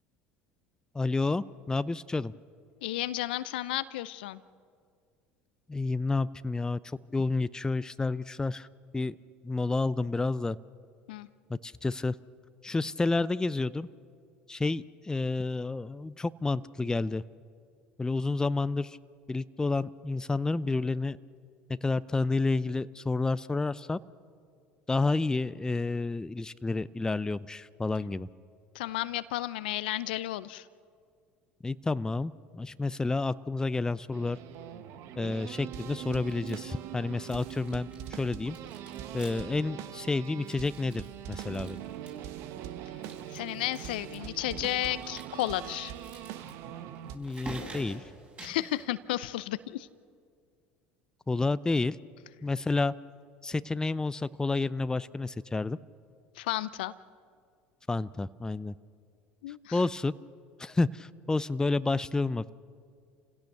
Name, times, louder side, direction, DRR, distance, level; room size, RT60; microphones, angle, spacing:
voice 1, 0.9-2.3 5.7-8.7 8.9-9.1 9.4-10.6 11.5-12.1 12.6-13.9 14.5-17.2 18.0-19.0 19.3-21.2 21.8-24.0 24.9-28.3 31.6-34.4 35.2-38.6 39.1-41.8 47.1-48.0 51.3-52.0 52.4-52.9 53.4-55.8 57.9-58.7 59.7-60.1 60.6-62.5, left 3 dB, 15° left, 17 dB, 0.6 m, -30 dB
voice 2, 2.8-4.4 11.1-11.3 28.7-30.7 43.3-45.9 48.4-49.9 56.4-56.9 59.4-59.8, left 15 dB, 70° left, 17 dB, 0.6 m, -33 dB
sound 1, 34.1-47.2, right 10 dB, 60° right, 1.2 m, -42 dB
sound 2, 36.2-36.9 37.2-38.2 38.5-39.6 39.9-40.0 40.2-42.4 42.9-44.2 45.0-48.8, right 3 dB, 25° right, 7.2 m, -49 dB
28.5 x 16.5 x 6.7 m, 2.2 s
hypercardioid pair, 70°, 5 cm